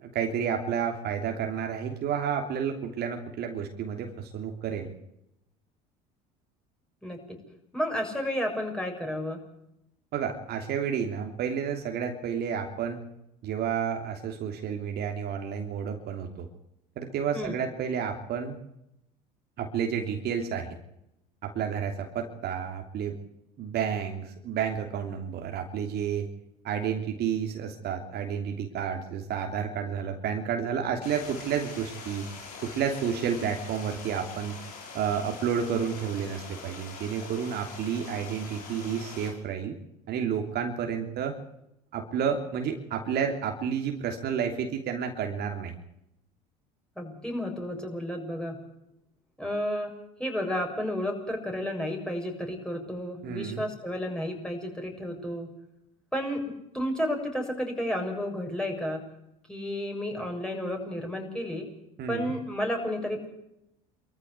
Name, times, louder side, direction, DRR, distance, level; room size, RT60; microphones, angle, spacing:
voice 1, 0.0-4.9 10.1-13.0 13.4-16.5 17.0-18.6 19.6-20.8 21.4-23.1 23.6-26.3 26.6-32.3 32.6-34.6 34.9-39.8 40.1-41.4 41.9-45.7 53.2-53.6 62.0-62.3, right 7 dB, 55° right, 4 dB, 3.1 m, -31 dB
voice 2, 7.0-7.4 7.7-9.4 17.3-17.6 47.0-48.6 49.4-49.9 50.2-55.5 56.1-56.4 56.7-59.0 59.5-61.7 62.1-63.3, equal, 5° left, 1 dB, 7.1 m, -32 dB
Stream, 31.0-39.3, left 4 dB, 80° left, 6.4 m, -44 dB
24.0 x 14.5 x 8.2 m, 0.82 s
hypercardioid pair, 75°, 20 cm